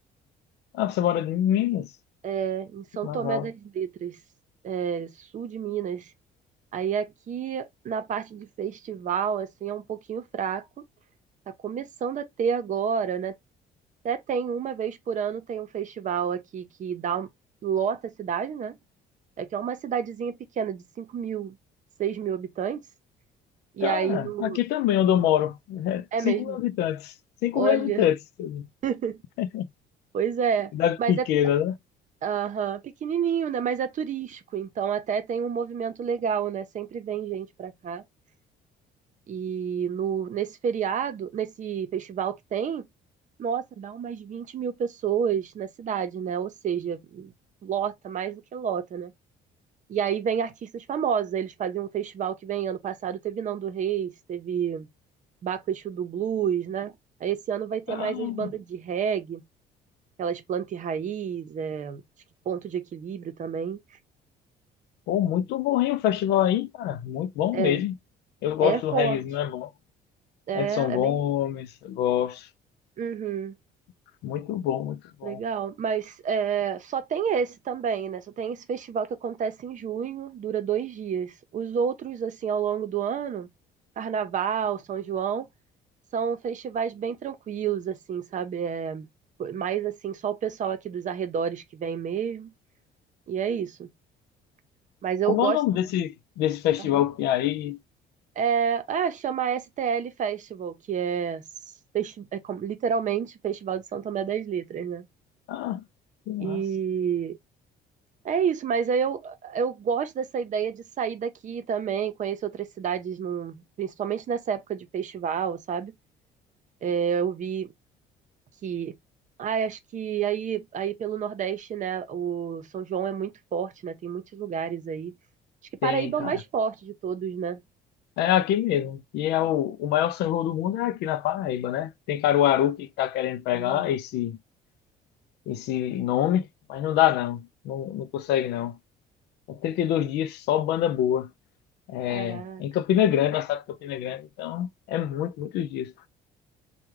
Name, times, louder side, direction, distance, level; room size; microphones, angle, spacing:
voice 1, 0.7-1.9 3.0-3.5 23.8-27.1 27.4-28.7 29.4-29.7 30.7-31.8 57.9-58.5 65.1-67.9 68.4-69.7 70.5-72.5 74.2-75.4 95.3-97.8 105.5-105.8 106.3-106.6 125.8-126.3 128.2-134.4 135.5-138.8 139.5-141.3 141.9-145.9, left 11 dB, 85° left, 0.5 m, -26 dB
voice 2, 2.2-4.2 4.6-6.1 6.7-10.7 11.5-13.3 14.0-17.3 17.6-18.8 19.4-21.6 22.0-22.8 23.7-24.6 26.1-26.6 27.5-28.1 28.8-29.2 30.1-30.7 31.0-31.3 32.2-38.0 39.3-42.8 43.4-47.3 47.6-49.1 49.9-54.9 55.4-56.9 57.2-59.4 60.2-62.0 62.5-63.8 67.5-67.8 68.6-69.2 70.5-71.2 73.0-73.5 75.2-83.5 84.0-85.5 86.1-89.1 89.4-92.5 93.3-93.9 95.0-95.6 96.8-97.0 98.4-101.5 101.9-105.1 106.4-107.4 108.2-115.9 116.8-117.7 118.6-119.0 119.4-125.2 125.8-127.6 133.5-134.0 142.1-142.6, right 7 dB, 45° right, 0.7 m, -29 dB
3.4 x 2.2 x 3.1 m
cardioid pair, 110°, 17 cm